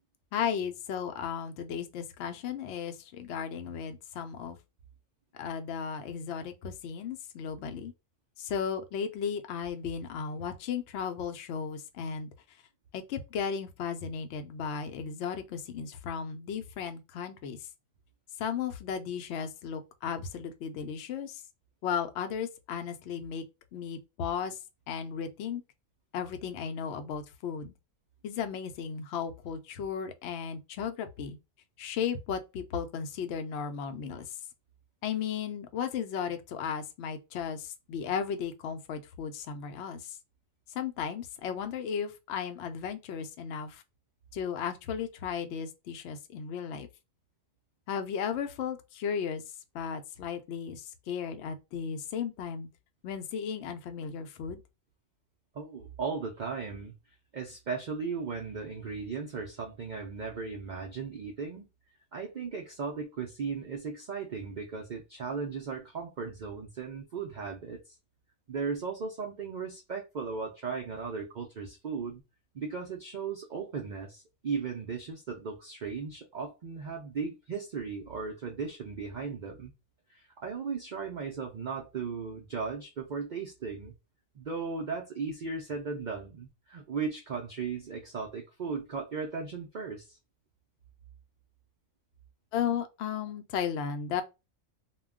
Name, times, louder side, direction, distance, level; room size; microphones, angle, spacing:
voice 1, 0.3-4.6 5.3-7.9 8.4-12.3 12.9-17.7 18.4-21.4 21.8-23.4 23.7-24.6 24.9-25.6 26.1-27.7 28.2-31.4 31.8-34.4 35.0-40.2 40.7-43.8 44.3-46.9 47.9-49.4 49.7-52.7 53.0-54.6 92.5-94.2, left 7 dB, 65° left, 0.7 m, -35 dB
voice 2, 55.5-56.9 57.3-61.7 62.1-67.8 68.5-72.2 72.5-79.7 80.1-83.9 84.4-90.2, right 5 dB, 75° right, 0.4 m, -36 dB
2.3 x 2.1 x 3.5 m
omnidirectional pair, 1.4 m